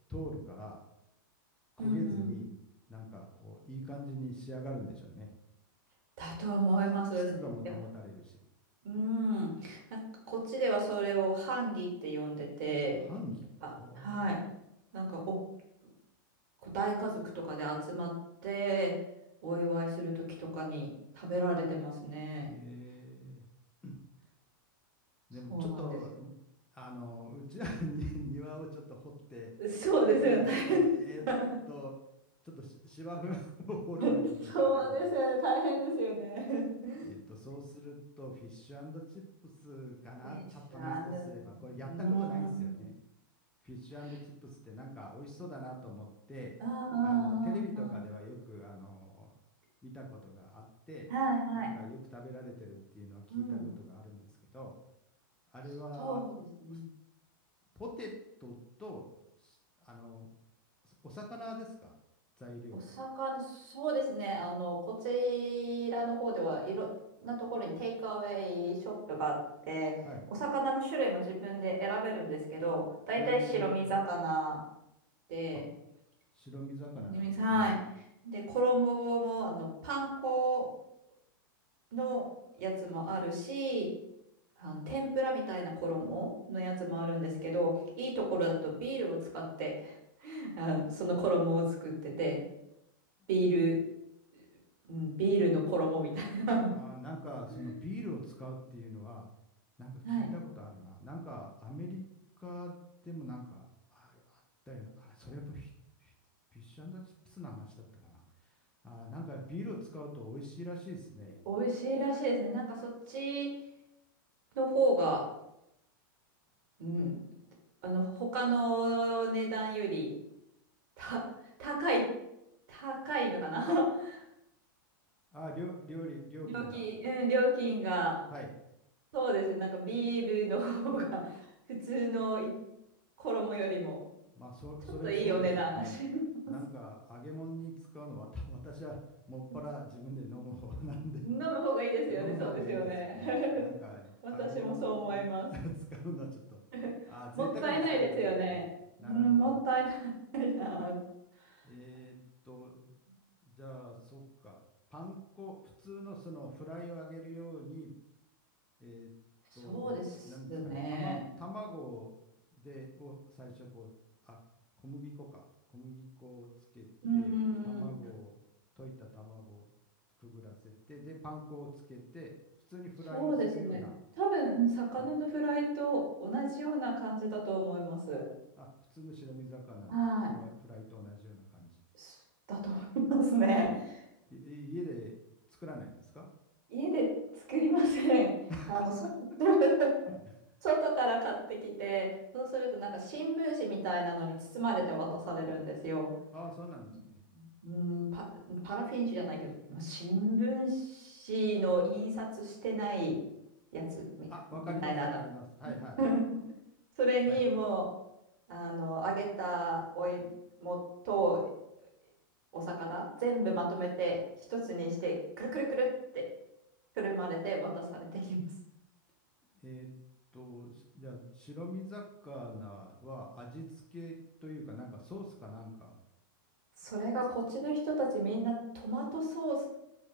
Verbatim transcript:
通るから焦げずになんかこういい感じに仕上がるんでしょうね。だと思います。湿度も保たれるし。うん、なんかこっちではそれをハンディって呼んでて、ハンディ。あ、はい。なんかお、大家族とかで集まってお祝いする時とかに食べられてますね。えー、でもちょっとあのうちらの庭をちょっと掘って、そうですよね。えー、っとちょっと芝生を掘る。そうですよね、大変ですよね。えっとそうするとフィッシュ&チップスかな、ちょっとなんとすればこれやったことないんですよね。フィッシュ&チップスってなんか美味しそうだなと思って、あのテレビとかではよくあの見たことがあって、なんかよく食べられてるっていうのを聞いたことがあるんですけど、うん、あれは、ね、ポテトとあのお魚ですか、材料。お魚、そうですね。あのこちらの方ではいろんなところにテイクアウェイショップがあって、はい、お魚の種類も自分で選べるんですけど、だいたい白身魚で、白身魚、ね、はい。で衣もあのパン粉のやつもあるし、あの天ぷらみたいな衣のやつもあるんですけど、いいところだとビールを使ってあのその衣を作ってて、ビール、うん、ビールの衣みたいな。あ、なんかそのビールを使うっていうのはなんか聞いたことあるな。はい、なんかアメリカでもなんかあったような、それはフィッシュ&チップスの話だったかな。あ、なんかビールを使うと美味しいらしいですね。美味しいらしいですね。なんかそっちの方が、うん、あの他の値段よりた高い高いのかな。あ、料料理料金料金、うん、料金が、はい、そうですね。なんかビールの方が普通の衣よりもまあそちょっといいお値段だし、ね、なんか揚げ物に使うのは私はもっぱら自分で飲む方なんで、飲む方がいいですよね。そうですよね。なんか私もそう思います。使うのはちょっとあもったいないですよね。うん、もったいないな。えっとじゃあそっか、パン粉、普通のそのフライを揚げるように、えー、っとそうですね。卵でを最初こう、あ、小麦粉か、小麦粉をつけて、卵を溶いた卵をくぐらせて、でパン粉をつけて普通にフライをするような。そうですね。多分魚のフライと同じような感じだと思います。あ、普通の白身魚のフライと同じような感じだと思いますね。家で作らないんですか？家で作りません。あの外から買ってきて、そうするとなんか新聞紙みたいなのに包まれて渡されるんですよ。ああ、そうなんですね。うん、パ、パラフィン紙じゃないけど、新聞紙の印刷してないやつみたいな。はいはい。それにもう、あの揚げたお芋とお魚全部まとめて一つにしてくるくるくるってくるまれて渡されてきます。えーとじゃあ白身魚は味付けというかなんかソースかなんか、それがこっちの人たちみんなトマトソース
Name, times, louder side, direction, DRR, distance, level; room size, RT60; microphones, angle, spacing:
voice 1, 0.1-0.8 1.8-2.5 2.9-5.3 7.1-8.4 13.0-13.5 13.8-14.3 22.5-23.4 23.8-24.0 25.3-26.3 26.7-29.5 30.0-31.2 31.7-32.0 32.4-35.2 37.0-42.9 43.6-46.5 47.0-49.3 49.8-51.1 51.6-54.3 54.5-54.7 55.5-56.2 56.7-56.8 57.8-58.1 58.4-59.0 59.4-60.3 60.8-61.9 62.4-62.9 70.0-70.2 73.2-73.9 75.5-75.6 76.3-77.8 96.7-99.3 99.8-102.0 102.4-102.8 103.0-103.7 103.9-104.4 104.7-105.7 106.0-106.1 106.5-108.2 108.8-111.4 125.3-126.8 128.3-128.5 134.4-136.0 136.5-139.0 139.3-141.2 142.1-145.2 145.5-146.6 147.1-148.6 149.0-149.6 151.6-152.2 152.4-152.9 153.4-154.6 154.9-157.9 158.8-159.1 159.5-162.1 162.5-163.9 164.2-164.4 164.8-165.4 165.7-166.5 166.7-166.9 167.1-167.3 167.6-168.4 168.8-169.7 170.2-170.5 170.9-172.3 172.7-173.9 175.0-175.1 178.6-180.0 180.3-181.7 184.3-185.1 185.6-186.3 188.5-188.8 190.1-190.2 196.3-197.2 204.3-206.0 207.3-207.4 219.6-219.9 220.3-225.9, equal, 5° left, -1 dB, 0.3 m, -44 dB
voice 2, 1.8-2.3 6.2-7.3 8.8-10.0 10.3-13.0 14.0-14.4 14.9-15.4 16.6-17.1 17.4-18.1 18.4-18.9 19.4-20.9 21.1-22.5 25.5-26.0 29.6-30.9 31.3-31.5 34.0-34.2 34.5-37.1 40.2-40.5 40.7-42.8 46.6-47.9 51.1-51.7 53.3-53.7 56.0-56.3 56.6-56.9 62.7-66.9 67.2-69.4 69.7-69.9 70.3-74.6 75.3-75.6 77.0-77.8 78.2-80.7 81.9-82.2 82.6-83.9 84.6-87.7 88.0-89.9 90.2-92.4 93.3-93.8 94.9-96.7 100.0-100.3 111.5-113.5 114.5-115.2 116.8-117.2 117.8-120.1 121.0-121.2 121.6-122.1 122.7-124.2 126.4-128.2 129.1-132.5 133.2-134.0 135.0-136.5 139.5-139.6 141.2-143.7 144.2-145.5 146.7-146.9 147.3-148.6 149.0-151.0 159.6-161.2 167.0-167.9 173.1-173.8 174.2-178.2 179.9-180.3 182.0-182.1 182.5-184.0 186.7-187.1 187.5-188.3 188.7-188.9 189.4-189.9 190.6-192.1 192.3-196.1 197.3-203.2 203.7-204.3 204.6-205.2 205.7-206.4 207.0-207.9 208.5-210.3 210.6-210.8 211.0-211.4 212.5-214.2 214.5-215.9 216.1-216.2 217.0-218.4 226.8-229.6, right 2 dB, 60° right, 0 dB, 0.9 m, -32 dB
2.7 x 2.2 x 2.3 m, 0.82 s
hypercardioid pair, 125°, 11 cm